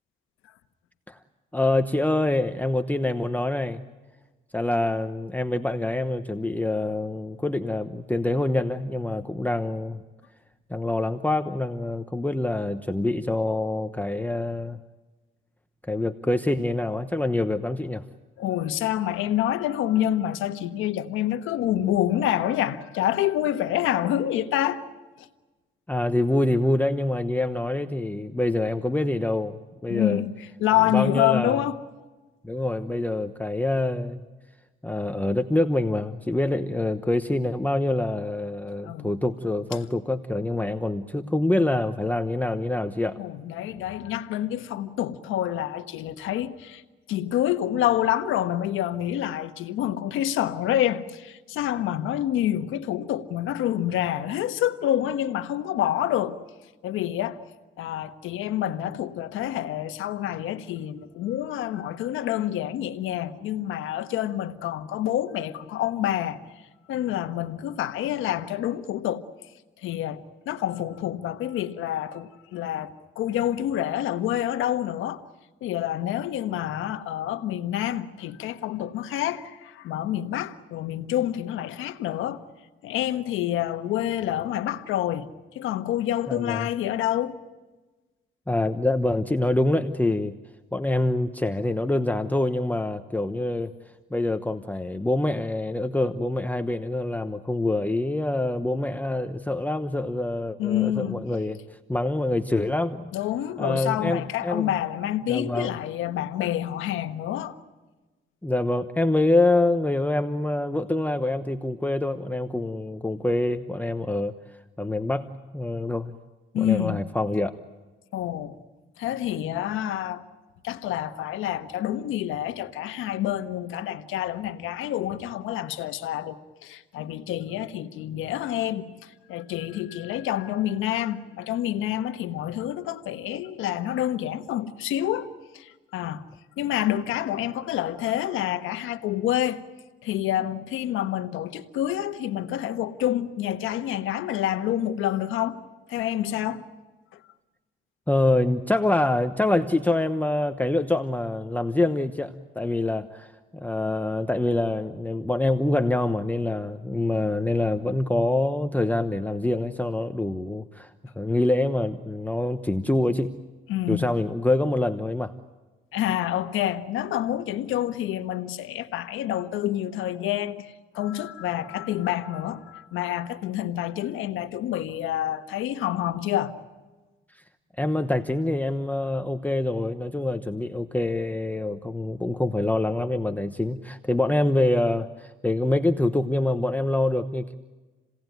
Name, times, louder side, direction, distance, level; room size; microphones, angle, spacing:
voice 1, 1.5-3.8 4.5-10.0 10.7-14.8 15.9-18.0 25.9-30.2 30.9-31.6 32.4-34.2 34.8-43.2 86.3-86.7 88.5-90.3 90.7-93.7 94.1-101.6 101.9-103.1 103.6-104.8 105.3-105.8 108.4-114.4 114.8-116.1 116.5-117.6 148.1-163.3 163.9-165.3 177.8-187.5, left 2 dB, 10° left, 1.0 m, -25 dB
voice 2, 18.4-24.8 25.2-25.3 29.9-31.8 33.0-33.1 38.8-39.1 43.2-46.8 47.1-56.4 56.8-57.4 57.8-66.4 66.9-69.2 69.8-75.2 75.6-82.4 82.8-85.3 85.5-87.3 100.6-101.3 103.1-107.6 116.5-117.0 118.1-118.6 119.0-120.2 120.6-136.2 136.6-139.6 140.0-145.6 145.9-146.6 147.1-147.2 163.7-164.1 165.9-176.5, left 12 dB, 90° left, 1.3 m, -27 dB
29.0 x 18.0 x 9.3 m
cardioid pair, 90°, 20 cm